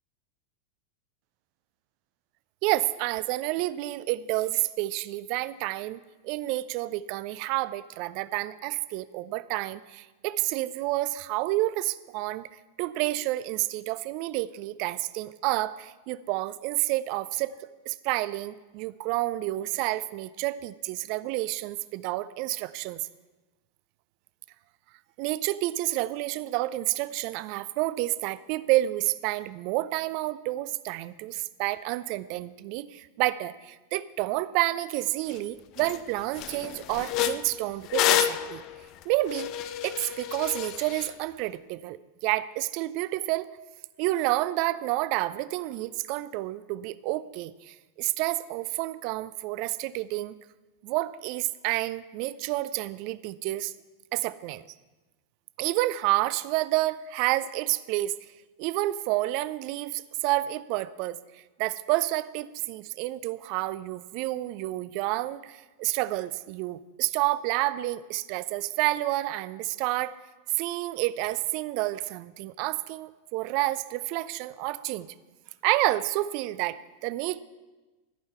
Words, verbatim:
Yes, I generally believe it does, especially when time in nature become a habit rather than escape over time. It reveals how you respond to pressure instead of immediately testing up. You pause instead of sip- spiraling. You ground yourself. Nature teaches regulations without instructions. Nature teaches regulation without instruction. I have noticed that people who spend more time outdoors tend to spot uncertainty better. They don't panic easily when plans change or things don't go perfectly. Maybe it's because nature is unpredictable, yet still beautiful. You learn that not everything needs control to be okay. Stress often comes for restricting what is, and nature gently teaches acceptance. Even harsh weather has its place. Even fallen leaves serve a purpose. That perspective seeps into how you view your young struggles. You stop labeling stress as failure and start seeing it as single something asking for rest, reflection, or change. I also feel that the nature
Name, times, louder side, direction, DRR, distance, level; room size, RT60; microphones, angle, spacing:
voice 1, 2.6-12.5 12.8-17.5 17.9-23.1 25.2-38.6 39.1-39.5 39.8-43.5 44.0-50.3 50.8-53.7 54.1-54.6 55.6-58.1 58.6-70.2 70.6-75.1 75.6-77.4, right 17 dB, 45° right, 17 dB, 0.4 m, -29 dB
sound 1, 35.3-35.4 35.8-36.0 36.3-41.1, left 12 dB, 40° left, 0.5 m, -29 dB
14.5 x 5.5 x 7.9 m, 1.2 s
figure-of-eight pair, 90°, 0 cm